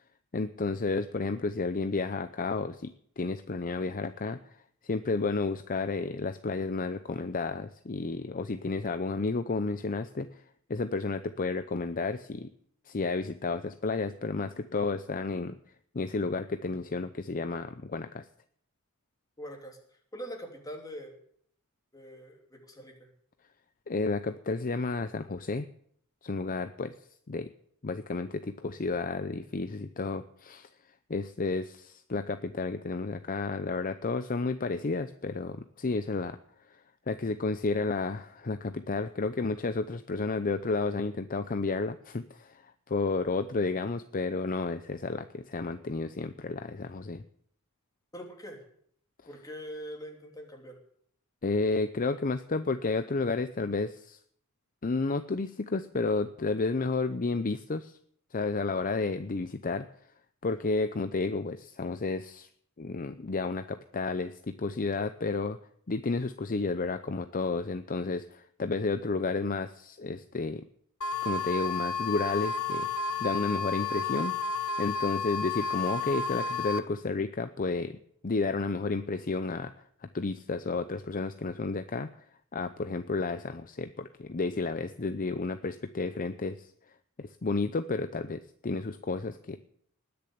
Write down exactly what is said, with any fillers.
Entonces, por ejemplo, si alguien viaja acá o si tienes planeado viajar acá, siempre es bueno buscar eh, las playas más recomendadas y o si tienes algún amigo, como mencionaste, esa persona te puede recomendar si, si ha visitado esas playas, pero más que todo están en, en ese lugar que te menciono que se llama Guanacaste. Guanacaste. ¿Cuál es la capital de, de, de Costa Rica? Eh, la capital se llama San José, es un lugar pues de básicamente tipo ciudad, edificios y todo. Este es la capital que tenemos acá. La verdad, todos son muy parecidas, pero sí, esa es la, la que se considera la, la capital. Creo que muchas otras personas de otros lados han intentado cambiarla por otro, digamos, pero no, es esa la que se ha mantenido siempre, la de San José. ¿Pero por qué? ¿Por qué la intentan cambiar? Eh, creo que más que todo porque hay otros lugares tal vez no turísticos, pero tal vez mejor bien vistos, ¿sabes? A la hora de, de visitar, porque como te digo, pues San José es mm, ya una capital, es tipo ciudad, pero di- tiene sus cosillas, ¿verdad? Como todos, entonces tal vez hay otros lugares más, este, como te digo, más rurales que dan una mejor impresión. Entonces decir como, ok, esta es la capital de Costa Rica, puede di, dar una mejor impresión a, a turistas o a otras personas que no son de acá, a por ejemplo la de San José, porque de ahí si la ves desde una perspectiva diferente es, es bonito, pero tal vez tiene sus cosas que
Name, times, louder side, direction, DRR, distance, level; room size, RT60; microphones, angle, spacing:
voice 1, 0.3-2.8 3.2-4.4 4.8-10.4 10.7-12.5 12.9-15.6 15.9-18.3 23.9-25.7 26.2-26.9 27.3-27.5 27.8-30.7 31.1-36.4 36.7-36.8 37.1-47.2 51.4-54.2 54.8-58.0 58.3-59.8 60.4-62.5 62.8-65.6 65.9-70.6 71.2-72.9 73.2-74.3 74.8-77.9 78.2-79.7 80.1-82.1 82.5-86.7 87.2-89.6, left 3 dB, 40° left, 10 dB, 0.6 m, -31 dB
voice 2, 19.4-19.8 20.1-21.1 21.9-22.9 48.1-48.6 49.3-50.8, equal, 15° left, 1 dB, 3.1 m, -43 dB
sound 1, 71.0-76.8, left 4 dB, 65° left, 1.3 m, -32 dB
19.5 x 6.9 x 8.5 m, 0.65 s
head